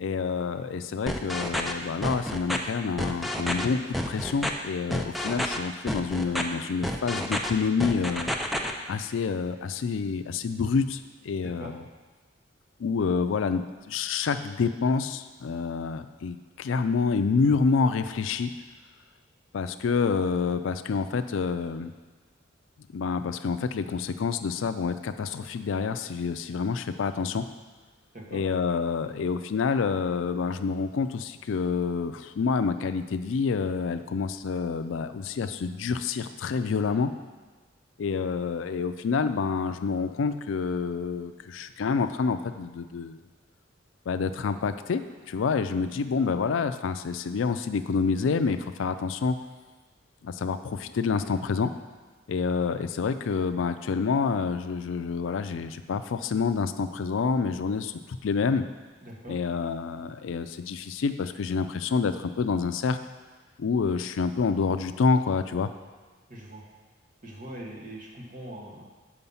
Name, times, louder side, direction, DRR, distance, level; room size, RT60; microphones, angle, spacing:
voice 1, 0.0-8.3 8.9-11.8 12.8-18.5 19.5-21.9 22.9-27.4 28.3-37.1 38.0-43.2 44.1-45.0 45.3-49.4 50.2-51.7 52.3-57.9 58.2-58.6 59.3-63.0 63.6-65.7, left 5 dB, 85° left, 10 dB, 0.4 m, -28 dB
sound 1, 1.1-1.7 2.0-2.6 3.0-3.6 3.9-4.5 4.9-5.6 5.9-6.4 6.8-7.5 7.8-8.7, equal, ahead, 0.4 m, -29 dB
voice 2, 59.0-59.3 66.3-66.6 67.2-68.9, right 1 dB, 45° right, -2 dB, 1.4 m, -41 dB
7.0 x 5.0 x 5.5 m, 1.3 s
head